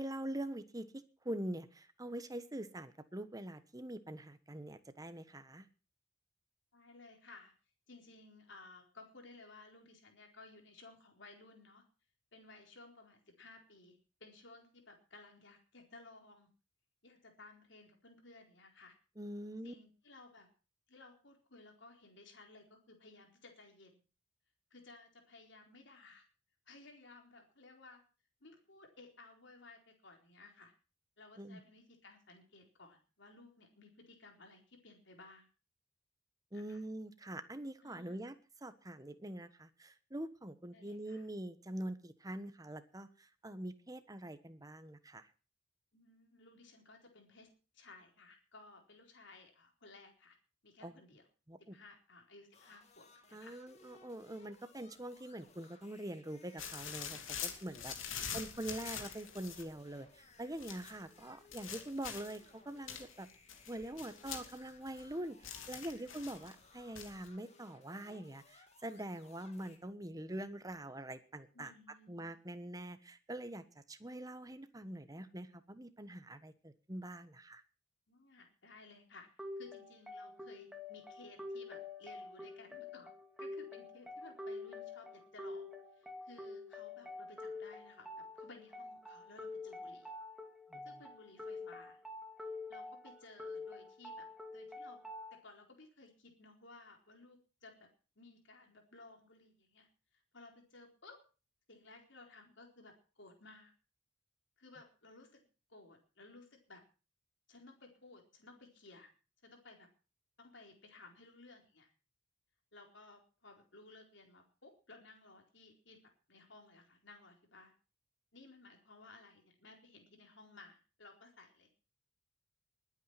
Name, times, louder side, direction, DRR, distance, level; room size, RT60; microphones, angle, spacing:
voice 1, 0.0-5.6 19.2-19.7 31.4-31.6 36.5-38.3 38.6-45.3 50.8-51.0 51.5-51.6 53.3-57.9 58.3-63.3 63.7-71.7 72.1-77.6 90.7-90.9, right 1 dB, 20° right, 11 dB, 1.2 m, -44 dB
voice 2, 6.7-7.5 7.9-11.8 12.3-16.5 17.0-18.9 19.6-20.5 20.9-23.9 24.7-26.3 26.7-28.0 28.4-30.7 31.2-35.5 36.5-36.8 37.8-38.2 40.7-41.3 45.9-50.4 50.6-51.2 51.7-53.6 57.6-58.4 71.5-72.3 78.1-83.1 83.4-90.1 90.8-92.0 92.7-94.3 94.5-95.0 95.3-97.9 98.2-101.2 101.7-103.7 104.6-106.8 107.5-109.1 109.4-109.9 110.4-111.9 112.7-116.0 116.3-117.7 118.3-121.7, left 3 dB, 65° left, 3 dB, 4.3 m, -58 dB
sound 1, 52.5-69.8, left 3 dB, 35° left, 2.7 m, -63 dB
sound 2, 56.6-59.7 60.6-61.0 61.5-62.4 62.9-65.1 65.4-66.5 66.9-67.3, left 8 dB, 85° left, 2.9 m, -45 dB
sound 3, 79.4-95.4, left 2 dB, 5° right, 2.8 m, -47 dB
21.0 x 9.1 x 5.9 m, 0.36 s
head